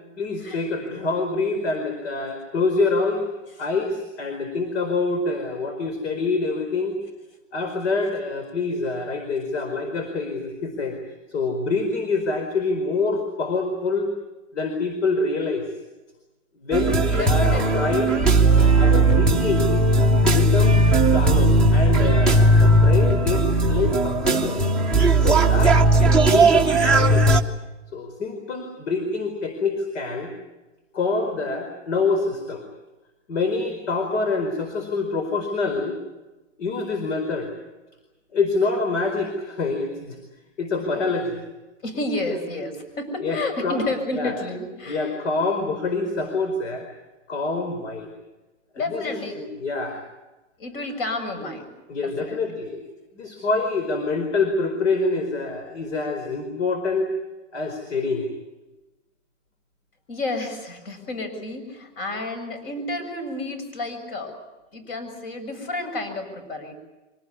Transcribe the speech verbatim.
Please take a long breath and uh, close your own eyes and think about uh, what you studied, everything. After that, uh, please uh, write the exam. Like that, he he said. So, breathing is actually more powerful than people realize. When we are trying, our breathing becomes shallow and uh, the brain gets less oxygen. So, that's why so, simple breathing techniques can calm the nervous system. Many topper and successful professionals use this method. It's not a magic, it's, it's a biology. Yes, yes. A calm, yeah, Definitely. a calm body supports a calm mind. This is, Definitely. yeah, It will calm your mind. yes, Definitely. definitely. This why the mental preparation is, uh, is as important as studying. Yes, definitely. And interview needs like uh, you can say different kind of preparing.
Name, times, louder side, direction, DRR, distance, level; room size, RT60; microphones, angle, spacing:
voice 1, 0.2-3.3 3.6-7.0 7.5-11.0 11.3-14.1 14.5-15.7 16.6-18.1 18.4-19.9 20.3-24.6 25.2-27.3 27.9-30.3 30.9-32.7 33.3-36.0 36.6-37.5 38.3-40.2 40.6-41.4 43.2-43.8 44.1-44.3 44.9-46.9 47.3-48.1 48.7-50.0 51.9-52.8 53.1-57.1 57.5-58.3, left 3 dB, 65° left, 5 dB, 4.7 m, -26 dB
sound 1, 16.7-27.4, right 2 dB, ahead, 0.8 m, -17 dB
voice 2, 17.1-17.9 41.8-45.2 48.8-49.4 50.6-51.7 52.0-52.4 60.1-64.4 64.7-66.7, left 2 dB, 50° left, 8 dB, 7.1 m, -31 dB
25.0 x 18.5 x 9.8 m, 1.1 s
hypercardioid pair, 170°, 38 cm